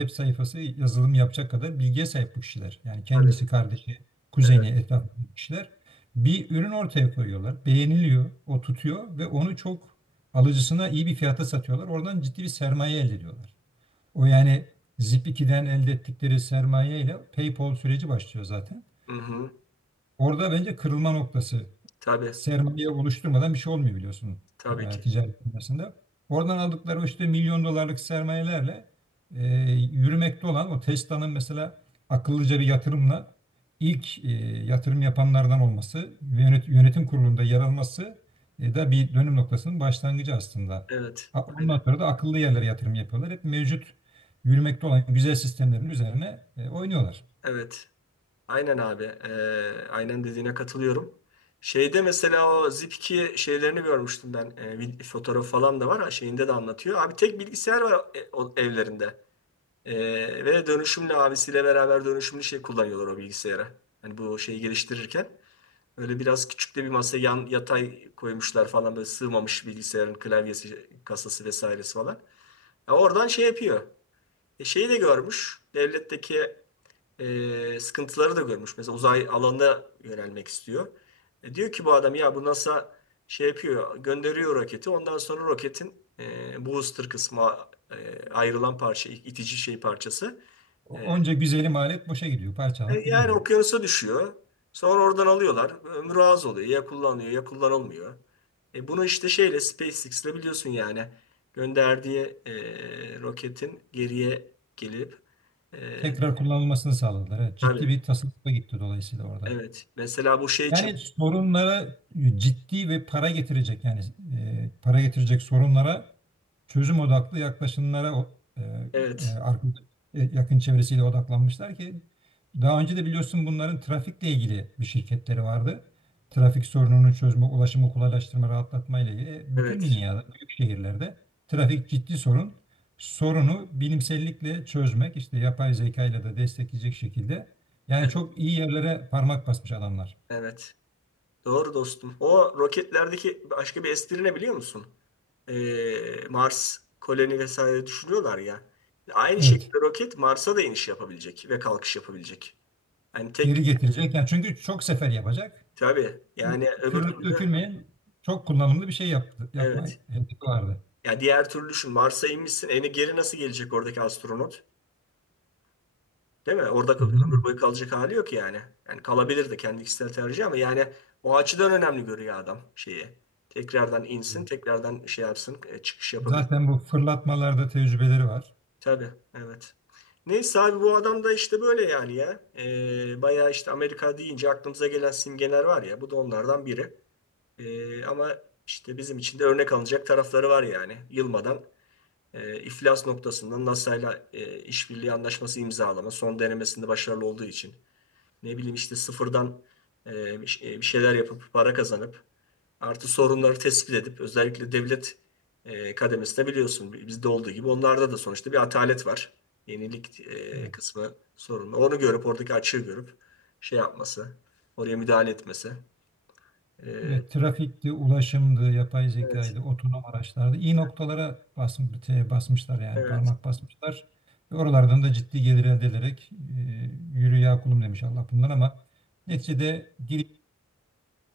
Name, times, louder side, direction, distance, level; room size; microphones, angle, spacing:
voice 1, 0.0-4.0 4.3-9.9 10.3-13.5 14.1-14.7 15.0-18.8 20.2-21.7 22.3-24.4 24.7-25.9 26.3-28.8 29.3-31.7 32.1-33.3 33.8-38.2 38.6-40.8 41.3-47.2 88.2-88.4 90.9-93.3 106.0-109.5 110.7-116.0 116.7-118.3 118.6-119.8 120.1-122.0 122.5-125.8 126.3-131.2 131.5-132.5 133.0-137.5 137.9-140.1 149.4-149.6 153.4-155.5 156.4-156.6 156.9-157.8 158.2-160.8 167.0-167.4 174.3-174.5 176.2-178.5 210.5-210.7 217.0-224.0 224.5-228.7 229.3-230.2, right 1 dB, 25° right, 0.7 m, -24 dB
voice 2, 19.1-19.5 22.1-22.4 24.6-25.0 40.9-41.3 41.6-41.7 47.4-47.8 48.5-51.1 51.6-59.1 59.9-63.7 64.0-65.3 66.0-72.2 72.9-73.9 74.6-76.5 77.2-80.9 81.4-82.9 83.3-85.9 86.2-87.6 87.9-90.4 90.9-91.1 92.9-94.3 94.7-98.1 98.7-101.1 101.6-104.4 104.8-105.1 105.7-106.1 107.6-107.9 109.5-110.9 118.9-119.3 129.6-129.8 138.0-138.1 140.3-140.7 141.5-144.9 145.5-148.6 149.1-152.5 153.1-153.5 155.8-157.4 159.6-159.8 161.0-164.6 166.5-171.0 171.2-173.1 173.6-176.4 178.8-179.7 180.3-186.9 187.6-188.4 188.7-191.6 192.3-197.7 198.4-199.6 200.1-202.1 202.8-205.1 205.7-209.3 209.7-211.1 211.4-213.1 213.6-214.3 214.8-215.8 216.8-217.2 219.2-219.5 223.0-223.2, left 5 dB, 80° left, 0.7 m, -25 dB
26.5 x 9.3 x 5.4 m
head